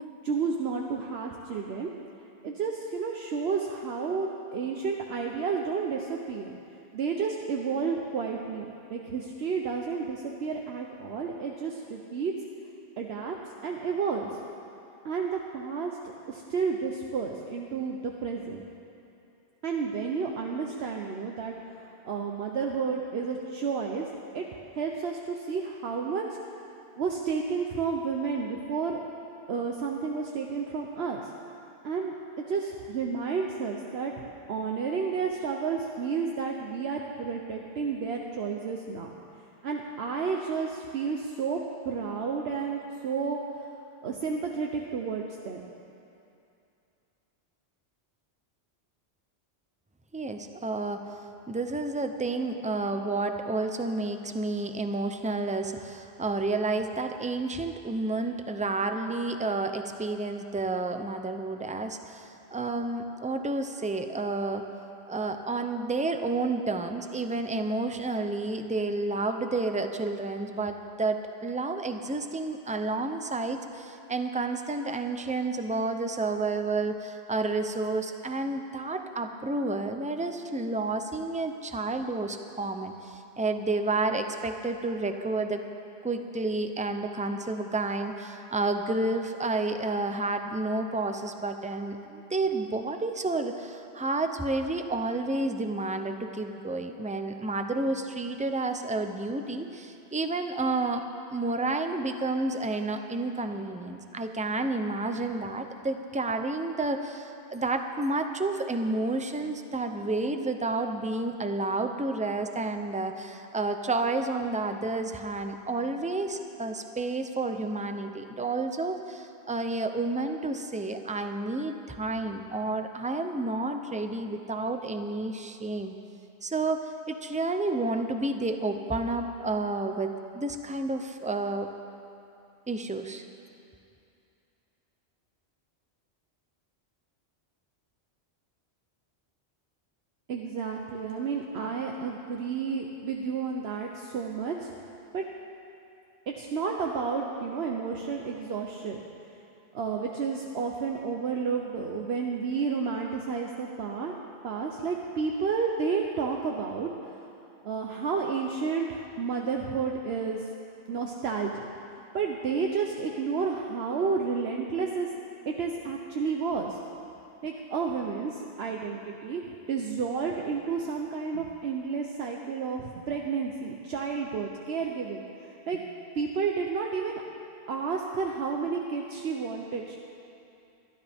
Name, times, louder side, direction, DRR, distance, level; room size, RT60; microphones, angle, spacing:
voice 1, 0.2-1.9 2.4-6.5 6.9-12.3 13.0-13.4 13.6-14.3 15.0-15.9 16.3-18.6 19.6-21.5 22.0-24.1 24.3-24.4 24.8-26.2 27.0-29.0 29.5-31.2 31.8-32.1 32.5-34.1 34.5-39.1 39.6-41.6 41.8-43.7 44.0-45.6 140.3-144.7 145.1-145.2 146.3-149.0 149.7-154.2 154.4-156.9 157.6-160.4 160.9-161.7 162.1-165.1 165.5-166.8 167.4-169.4 169.7-175.8 176.2-177.2 177.7-180.0, right 5 dB, 70° right, 1 dB, 1.0 m, -31 dB
voice 2, 50.1-51.0 51.5-64.6 65.1-85.6 86.0-101.0 101.3-125.9 126.4-131.7 132.7-133.2, right 2 dB, 10° right, 6 dB, 0.4 m, -30 dB
21.5 x 13.0 x 3.5 m, 2.7 s
omnidirectional pair, 1.1 m